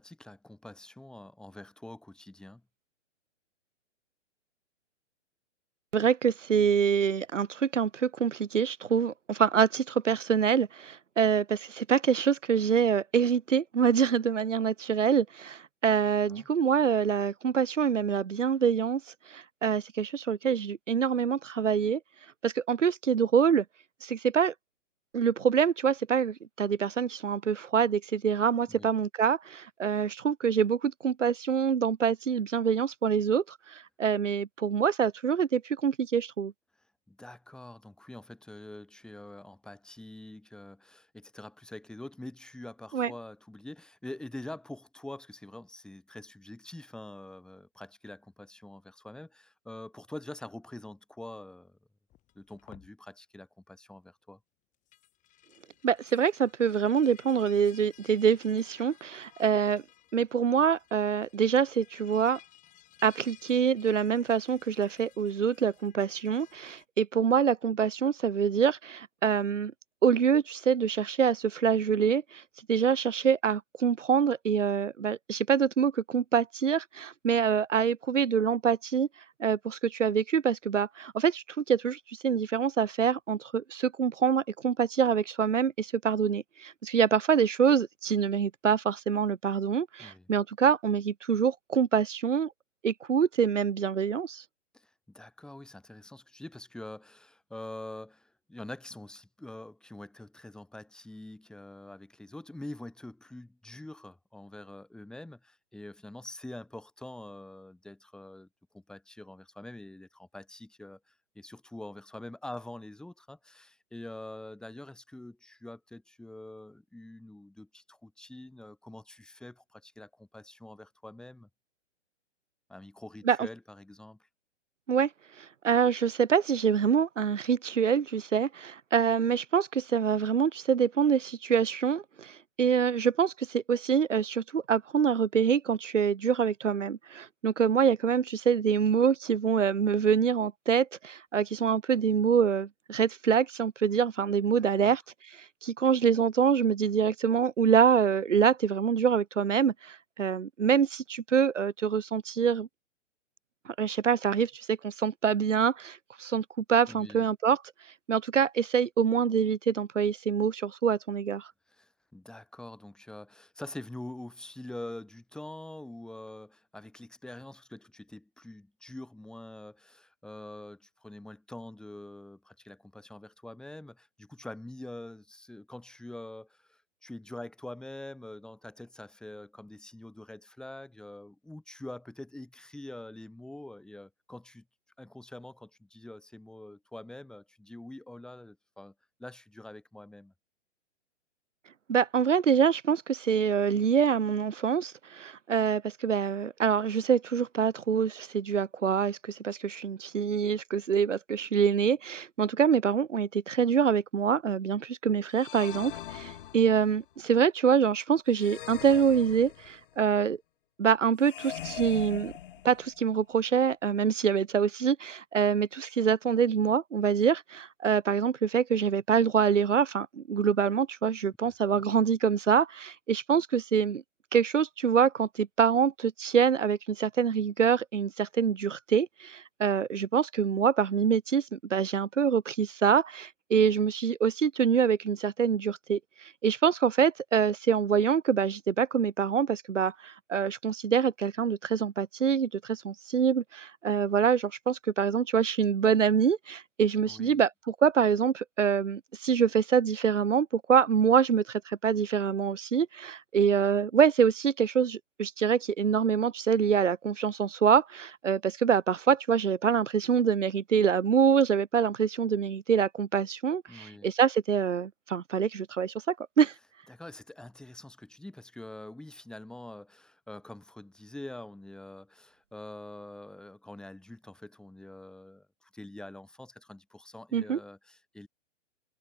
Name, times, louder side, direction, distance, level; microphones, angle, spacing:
voice 1, 0.0-2.6 16.3-16.5 28.7-28.9 37.1-51.7 52.3-54.4 90.0-90.3 94.7-108.5 108.7-121.5 122.7-124.2 144.8-145.0 156.9-157.2 161.7-184.6 185.0-188.9 189.2-190.3 221.4-221.9 247.1-247.4 263.7-264.1 266.9-278.3, left 1 dB, ahead, 1.4 m, -45 dB
voice 2, 5.9-19.0 19.3-22.0 22.4-23.6 24.0-24.5 25.1-36.5 42.9-43.1 55.8-59.8 60.1-62.4 63.0-69.7 70.0-72.4 72.7-79.1 79.4-92.5 92.8-94.4 123.3-123.5 124.9-125.1 125.4-145.0 145.6-152.7 153.8-157.6 158.1-161.5 191.9-210.4 210.8-212.3 212.6-224.0 224.3-266.5 277.3-277.6, right 7 dB, 80° right, 1.0 m, -25 dB
sound 1, 52.1-52.9 54.7-66.8, left 14 dB, 20° left, 5.8 m, -58 dB
sound 2, 205.3-207.0 208.3-210.0 211.2-213.1, left 12 dB, 45° left, 4.9 m, -42 dB
figure-of-eight pair, 130°, 36 cm